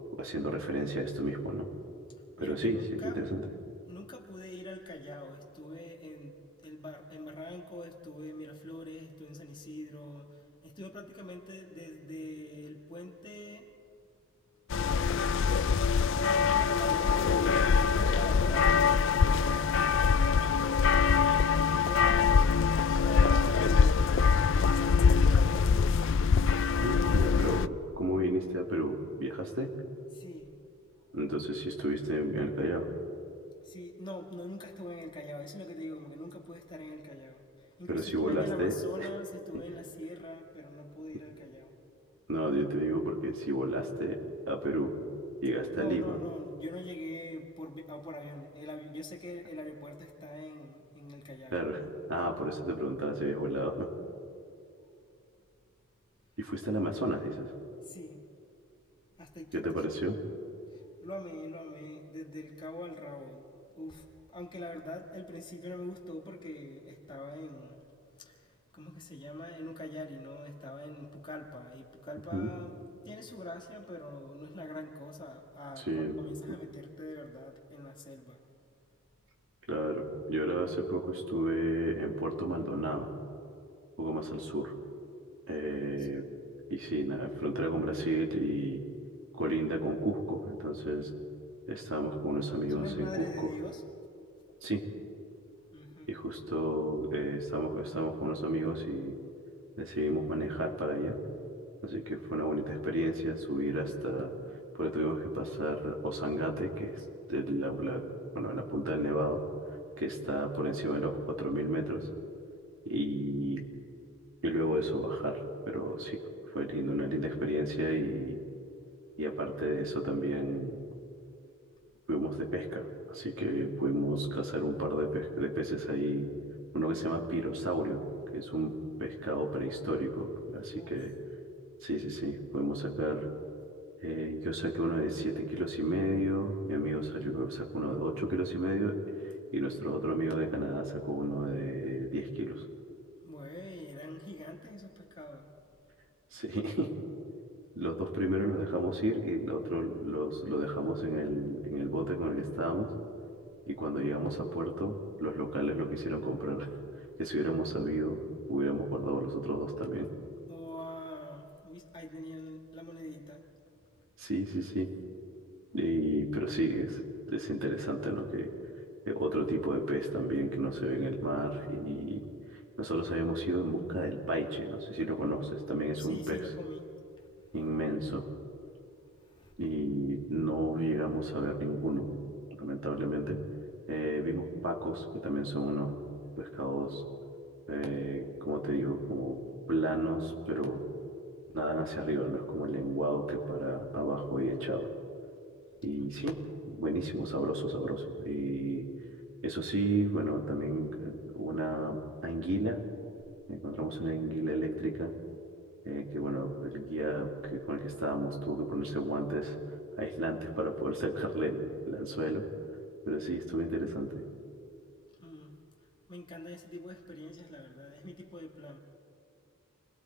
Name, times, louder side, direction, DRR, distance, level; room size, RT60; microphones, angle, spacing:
voice 1, 0.2-1.7 2.4-3.4 26.8-29.7 31.1-32.9 37.9-38.7 42.3-44.2 44.5-44.9 45.4-46.2 51.5-51.8 52.1-53.9 56.4-57.5 59.5-60.2 72.3-72.5 75.9-76.1 79.7-80.0 80.3-83.1 84.0-84.7 85.5-86.3 86.7-88.8 89.4-91.1 91.7-93.3 94.6-94.8 96.1-99.1 99.8-101.2 101.8-104.3 104.8-107.0 107.3-108.0 108.3-109.4 110.0-112.1 112.9-113.6 114.4-116.2 116.5-118.4 119.2-120.8 122.1-126.3 126.7-128.0 128.3-128.7 129.0-131.1 131.8-133.3 134.0-138.9 139.5-142.6 146.3-146.9 147.8-152.9 153.7-156.7 157.2-158.2 158.5-160.1 164.2-164.9 165.7-167.0 167.3-168.5 169.1-172.2 172.8-176.5 177.5-178.2 179.6-182.1 182.6-183.4 183.9-185.9 186.4-187.0 187.7-189.4 189.7-190.8 191.5-194.9 195.8-196.4 196.8-198.9 199.4-202.8 203.5-205.1 205.8-209.5 210.0-212.4 213.1-214.1, right 1 dB, 65° right, 2 dB, 2.5 m, -32 dB
voice 2, 2.4-3.2 3.9-6.4 6.6-13.7 14.7-21.0 21.4-22.3 22.7-26.0 30.1-30.6 33.6-41.8 45.7-51.7 57.8-58.2 59.2-59.8 60.7-67.8 68.2-78.4 86.0-86.1 92.7-93.8 95.7-96.1 130.6-131.1 143.2-145.5 160.5-163.4 165.8-165.9 176.0-176.9 177.2-177.7 179.2-179.7 195.9-196.4 215.1-218.8, left 1 dB, 20° left, 1 dB, 2.0 m, -44 dB
sound 1, 14.7-27.7, left 5 dB, 60° left, 0.4 m, -24 dB
28.5 x 20.0 x 4.7 m, 2.6 s
head